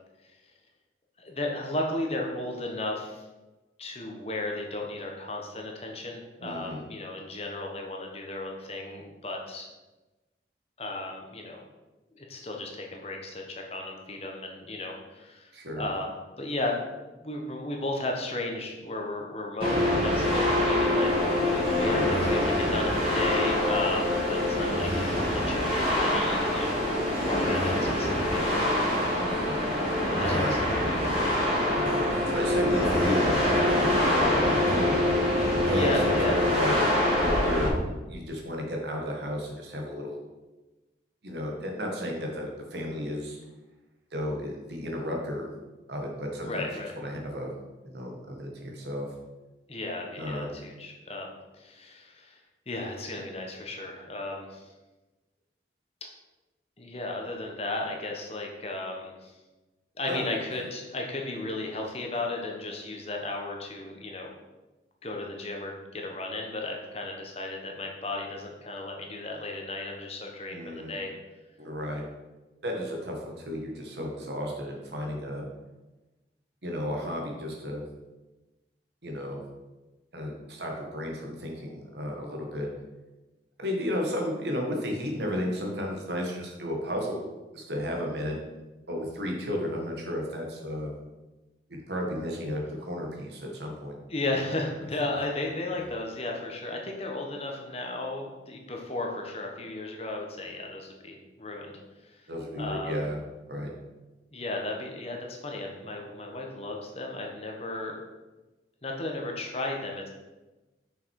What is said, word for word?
They're luckily, they're old enough to where they don't need our constant attention. Um, Mhm. You know, in general, they wanna do their own thing, but, um, you know, it's still just taking breaks to check on 'em, feed 'em, and, you know, Sure. um, but yeah, we we both have strange where we're we're mowing constantly, and, like, we have to we have to get done every day, um, but it's not like intentionally mowing, you know, it's just it's just So I assume that you yeah, notice yeah. that you're you just wanna get out of the house and just have a little you know, and not saying that the the family is, though, I the interrupter of it, but Right, sometimes you just right. wanna have a, you know, a minute to yourself. Yeah, I mean, yeah, that's Um, huge. Um, yeah, it's gonna be nice for sure. Um, yeah, other than that, I guess, like, um I mean, I okay, yeah. could I could be really healthy about it and just use that hour to, you know, go to the gym or get a run in, but I've kinda decided that my body doesn't kinda let me do that late at night. I'm just so drained from the Mm, day. right. That is a tough one too. You're just so exhausted and finding a, you know, a hobby just to, you know, kinda stop your brain from thinking, uh, a little bit. I mean, you know, some you know, with the heat and everything, sometimes it's nice just to do a puzzle, just to have a minute. But with three children, I'm not sure if that's, uh you'd probably be missing a the corner piece at some point. Yeah, yeah, I they they like those, yeah, for sure. I think they're old enough now the before for sure, a few years ago, I would say, yeah, those would be ruined. Those would be re Um, yeah, right. yeah, that'd be yeah, that's funny. I've my my wife loves them. I've never not that I've never tried them. It's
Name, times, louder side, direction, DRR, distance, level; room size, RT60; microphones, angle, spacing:
voice 1, 1.2-3.2 3.8-9.6 10.8-11.6 12.2-16.7 17.2-21.1 21.4-28.7 30.2-31.0 35.7-36.4 46.3-46.9 49.7-52.4 52.7-54.6 56.8-59.3 60.0-64.3 65.0-71.1 94.1-101.8 102.6-103.1 104.3-108.0 108.8-110.1, left 2 dB, 35° left, 1 dB, 1.2 m, -35 dB
voice 2, 6.4-6.8 15.5-15.9 21.8-22.1 29.2-29.6 30.3-30.6 31.7-35.0 35.7-36.1 36.4-36.7 37.2-37.7 38.1-40.2 41.2-43.4 44.1-45.5 45.9-46.6 47.0-47.5 47.8-49.1 50.2-50.5 60.0-60.4 70.5-70.9 71.6-72.0 72.6-75.4 76.6-77.8 79.0-79.4 80.1-82.7 83.6-87.2 87.5-88.3 88.9-90.9 91.9-93.9 102.3-103.2 103.5-103.7, equal, 70° right, 1 dB, 1.8 m, -33 dB
sound 1, 19.6-37.7, left 1 dB, 30° right, 2.4 m, -25 dB
6.5 x 6.4 x 4.7 m, 1.1 s
head